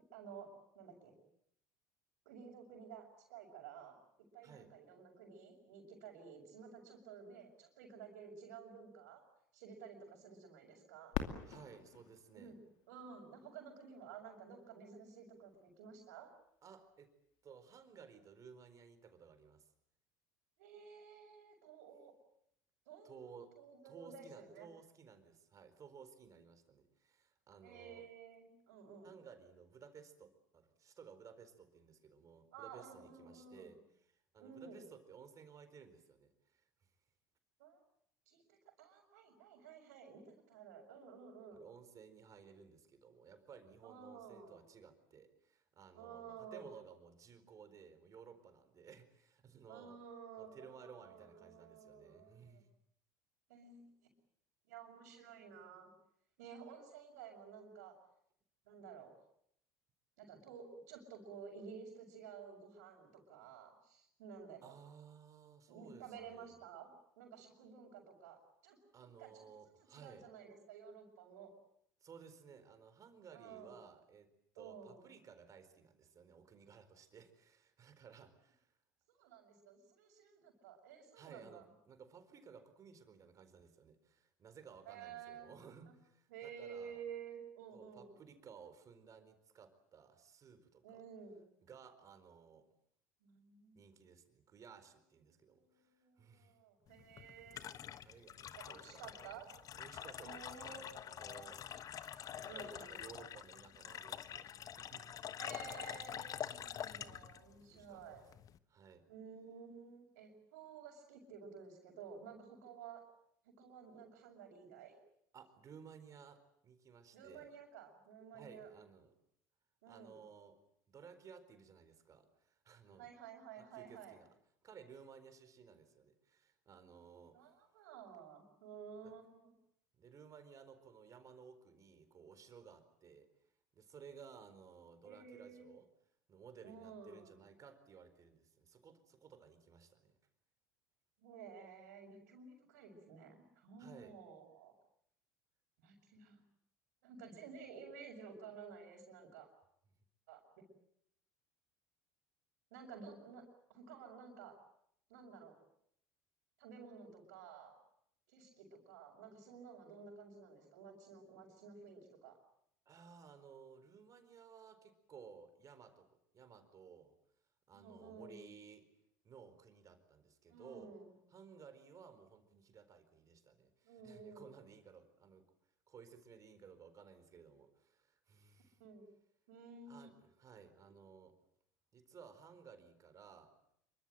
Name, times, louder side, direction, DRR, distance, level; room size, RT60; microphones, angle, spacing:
voice 1, 0.1-0.5 0.7-1.1 2.3-4.0 4.3-9.2 9.5-11.1 12.3-12.6 12.9-16.3 20.6-22.1 22.9-24.7 27.6-29.1 32.5-33.7 34.4-34.9 37.6-37.8 38.3-41.6 43.8-44.6 45.9-46.8 49.7-52.6 53.5-53.9 54.7-55.9 56.4-58.0 58.6-59.1 60.2-64.8 65.7-68.8 69.2-69.3 69.9-71.5 73.3-73.8 74.6-75.1 79.1-81.7 84.9-85.5 86.3-88.2 90.8-91.5 93.2-93.8 94.5-94.6 95.4-97.6 98.5-99.5 100.2-101.1 102.5-103.0 105.4-108.2 109.1-113.0 113.4-115.0 117.1-118.7 119.8-120.2 123.0-124.2 127.3-129.6 135.0-135.7 136.6-137.4 141.2-144.7 145.8-146.4 147.0-149.5 150.3-150.6 152.7-153.4 153.7-154.6 155.1-155.6 156.6-157.8 158.3-162.4 167.7-168.4 170.5-171.1 173.8-174.5 178.8-179.1 179.5-180.1, right 6 dB, 65° right, -4 dB, 5.8 m, -53 dB
Fireworks, 11.1-13.9 14.6-14.7 15.4-15.8 17.7-17.8, left 10 dB, 55° left, 2.5 m, -45 dB
voice 2, 11.4-12.5 16.6-17.1 17.4-19.7 23.0-23.5 23.8-28.1 29.0-33.8 34.1-36.6 41.5-50.0 50.4-52.7 64.6-66.5 68.9-70.3 72.0-74.3 74.5-78.7 81.1-87.0 87.7-91.0 91.6-92.7 93.7-96.6 98.0-99.2 99.8-101.6 102.3-105.1 107.7-108.2 108.7-109.0 115.3-117.5 118.3-119.1 119.9-120.6 120.9-123.1 123.6-124.3 124.6-127.4 129.0-129.1 129.9-133.3 133.7-135.9 136.3-140.1 143.8-144.2 162.9-167.1 167.7-168.9 169.2-171.0 171.3-175.5 175.9-178.8 179.9-181.4 181.9-183.5, right 6 dB, 35° right, 10 dB, 4.4 m, -58 dB
sound 1, 96.9-108.6, left 9 dB, 40° left, 1.2 m, -47 dB
27.0 x 24.0 x 7.7 m, 0.72 s
figure-of-eight pair, 70°, 9 cm